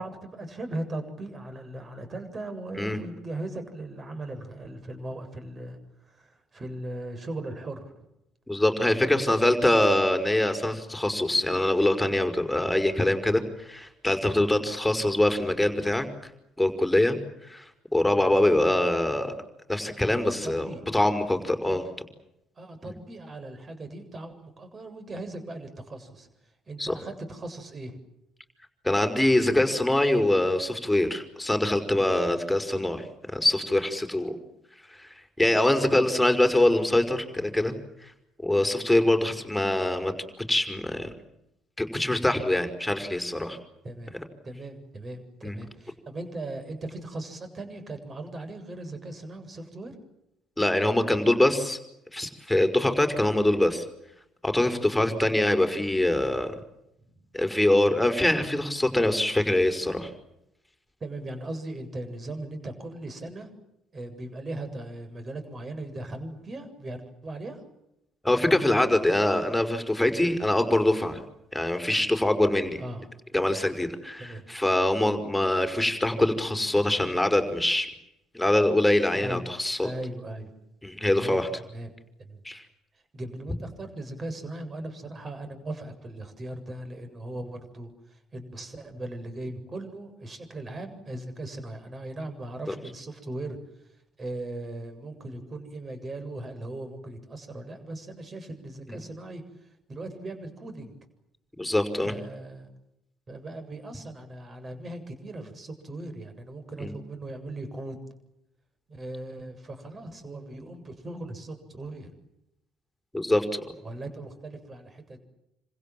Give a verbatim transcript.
بتبقى شبه تطبيق على على ثالثه وبتجهزك للعمل في المو... في ال... في الشغل الحر. بالظبط، هي الفكرة في سنة تالتة إن هي سنة التخصص، يعني أنا أولى وتانية بتبقى أي كلام كده، تالتة بتبدأ تتخصص بقى في المجال بتاعك جوه الكلية، ورابعة بقى بيبقى نفس الكلام بس بتعمق أكتر. اه اه تطبيق على الحاجه دي بتعمق اكتر ويجهزك بقى للتخصص. انت صح. اخدت تخصص ايه؟ كان عندي ذكاء اصطناعي وسوفت وير، بس أنا دخلت بقى ذكاء اصطناعي، يعني السوفت وير حسيته يعني أولا الذكاء الاصطناعي دلوقتي هو اللي مسيطر كده كده، والسوفت وير برضه حس... ما ما كنتش ما... كنتش مرتاح له، يعني مش عارف ليه الصراحة. تمام تمام تمام مم. تمام. طب انت انت في تخصصات تانية كانت معروضه عليك غير الذكاء الصناعي والسوفت وير؟ لا يعني هما كان دول بس، في في الدفعة بتاعتي كانوا هما دول بس. أعتقد في الدفعات التانية هيبقى في في ار في في تخصصات تانية بس مش فاكر ايه الصراحة. تمام، يعني قصدي انت النظام ان انت كل سنه آه، بيبقى ليها ت- مجالات معينه يدخلوك فيها بيعرضوا عليها. هو الفكرة في العدد، يعني أنا أنا في دفعتي أنا أكبر دفعة، يعني مفيش دفعة أكبر مني، اه الجامعة لسه جديدة، تمام فهم ما عرفوش يفتحوا كل التخصصات عشان العدد مش العدد قليل عيني على ايوه التخصصات. ايوه ايوه مم. هي دفعة تمام واحدة. تمام تمام. جميل. وانت اخترت الذكاء الصناعي، وانا بصراحه انا موافقك في الاختيار ده، لانه هو برضه المستقبل اللي جاي كله الشكل العام الذكاء الصناعي. انا اي نعم ما اعرفش بالظبط. السوفت وير آه، ممكن يكون ايه مجاله، هل هو ممكن يتاثر ولا لا، بس انا شايف ان الذكاء مم. الصناعي دلوقتي بيعمل كودينج، بالظبط اه. فبقى بيأثر على على مهن كتيره في السوفت وير. يعني انا ممكن مم. اطلب منه يعمل لي كود، آه، فخلاص هو بيقوم بشغل السوفت وير. بالظبط. ولا انت مختلف على الحته دي؟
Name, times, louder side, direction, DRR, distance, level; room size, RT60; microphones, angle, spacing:
voice 1, 0.0-8.0 9.1-9.8 18.2-18.4 20.4-20.8 21.7-21.8 22.6-26.3 26.7-28.0 43.8-44.2 44.4-50.0 55.0-55.2 57.1-57.2 61.0-63.5 63.9-67.6 72.8-73.1 74.2-74.5 79.1-79.5 79.8-80.5 81.1-81.4 81.7-81.9 82.2-82.4 83.1-93.6 94.2-100.9 102.0-102.7 103.3-108.0 108.9-112.1 113.8-115.2, right 2 dB, 30° right, 9 dB, 7.5 m, -38 dB
voice 2, 8.5-16.1 16.6-17.2 17.5-17.6 17.9-19.3 19.7-20.7 20.9-21.8 26.8-26.9 28.8-34.4 35.0-35.1 35.4-37.7 38.4-40.1 40.5-41.1 41.8-43.6 45.4-45.5 50.6-51.8 52.1-53.8 54.4-56.5 57.3-60.1 68.2-71.2 71.5-72.8 73.3-77.9 78.3-79.9 80.8-81.5 82.4-82.6 92.7-92.8 101.6-102.1 106.8-106.9 113.1-113.6, left 1 dB, 5° left, 6 dB, 5.4 m, -24 dB
29.0 x 26.5 x 7.7 m, 0.83 s
figure-of-eight pair, 50°, 0 cm